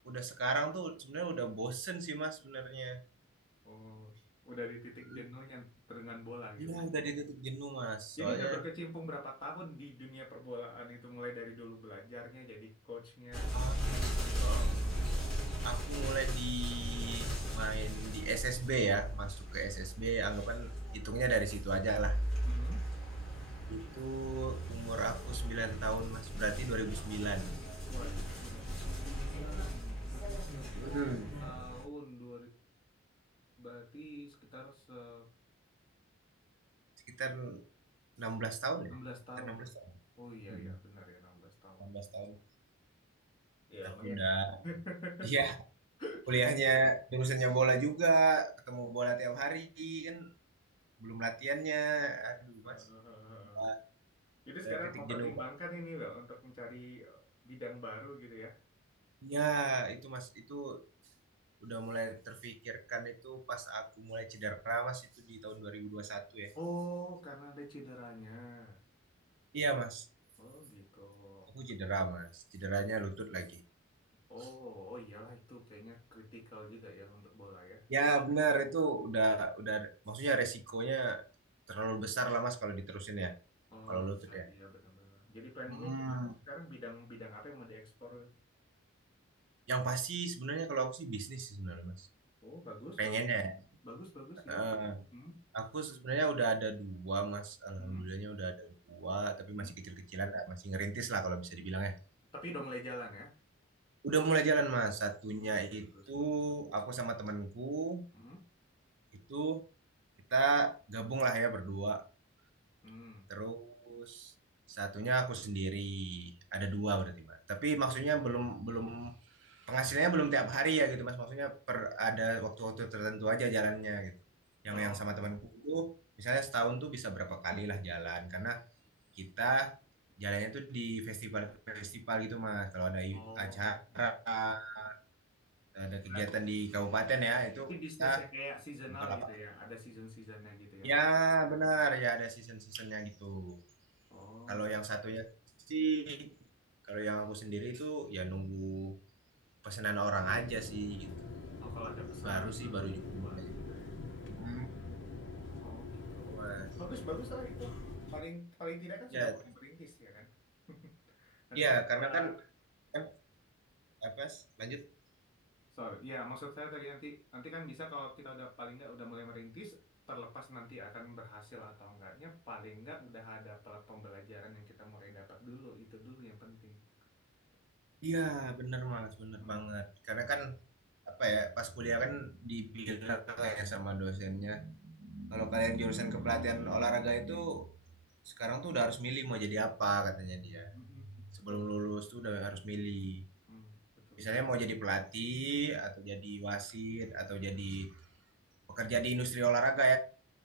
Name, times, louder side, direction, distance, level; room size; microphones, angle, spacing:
voice 1, 0.0-3.0 5.1-5.2 6.6-8.6 13.5-13.8 14.4-14.9 15.6-22.2 23.7-27.5 30.7-31.4 37.1-37.6 38.2-38.9 39.4-39.7 40.5-40.7 41.8-42.4 44.0-44.6 45.2-45.5 46.3-50.3 51.0-52.8 53.5-53.8 54.7-54.8 55.1-55.3 59.2-60.8 61.6-66.5 69.5-70.1 71.5-73.6 77.9-81.2 81.7-83.3 83.9-84.5 85.8-86.3 89.7-92.1 93.0-93.5 94.5-95.0 95.5-102.0 104.0-108.1 109.3-109.6 110.3-112.0 113.3-114.3 114.7-119.1 119.7-124.1 124.6-128.6 129.2-129.7 130.2-134.9 135.7-137.7 138.0-138.2 139.0-139.2 140.8-143.6 144.5-145.3 145.7-146.3 146.9-149.0 149.6-151.1 152.2-153.5 154.3-154.7 156.3-156.7 159.1-159.3 161.5-162.3 162.9-163.1 164.0-164.8 178.0-180.5 181.1-187.7 188.4-190.7 191.4-193.2 194.2-197.9 198.7-200.0, right 4 dB, 65° right, 0.6 m, -34 dB
voice 2, 3.6-4.1 4.4-6.9 8.2-13.7 14.0-14.4 22.4-22.8 27.9-31.0 31.4-32.5 33.6-35.3 38.9-39.7 40.2-41.9 43.7-44.3 44.6-45.3 46.0-46.4 52.6-53.7 54.5-58.6 66.5-68.8 70.4-71.5 74.3-77.8 83.7-88.3 92.4-93.2 93.8-94.6 95.1-95.4 97.8-98.1 99.5-99.8 102.3-103.3 105.3-106.3 108.1-108.4 112.8-113.2 124.7-125.1 133.1-134.0 136.1-136.3 137.7-140.9 144.1-144.7 151.6-153.9 155.6-156.5 156.7-157.8 158.1-160.3 160.7-160.9 161.2-162.3 165.7-169.8 170.1-176.8 179.4-179.6 190.7-191.7 193.5-194.3, left 1 dB, 25° left, 1.2 m, -47 dB
sound 1, 13.3-31.8, equal, 5° left, 1.2 m, -37 dB
sound 2, 150.2-158.2, left 3 dB, 55° left, 0.7 m, -44 dB
5.4 x 2.2 x 4.0 m
head